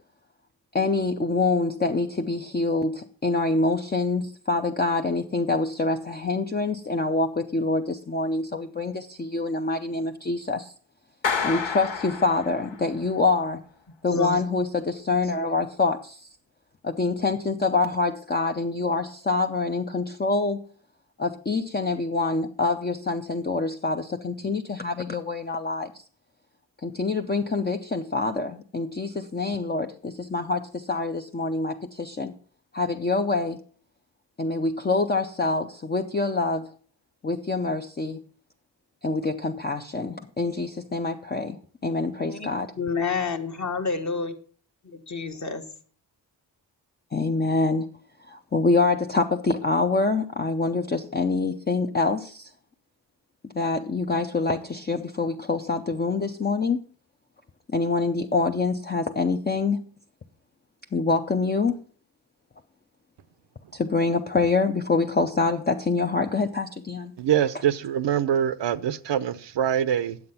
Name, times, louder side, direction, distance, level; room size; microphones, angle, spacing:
voice 1, 0.7-10.7 11.4-13.6 14.0-16.2 16.8-20.6 21.2-25.9 26.8-32.3 32.7-33.6 34.4-36.6 37.2-38.2 39.0-41.6 41.8-42.7 47.1-47.9 48.3-52.5 53.5-56.8 57.7-59.8 60.9-61.8 63.7-67.1, left 3 dB, 20° left, 0.6 m, -25 dB
Clapping, 11.2-13.0, left 5 dB, 75° left, 1.7 m, -29 dB
voice 2, 14.1-14.4 42.3-42.5 42.7-44.3 44.8-45.6, left 4 dB, 40° left, 1.4 m, -29 dB
voice 3, 67.2-70.2, right 9 dB, 65° right, 0.7 m, -24 dB
9.6 x 7.7 x 5.6 m
wide cardioid pair, 110°, 45 cm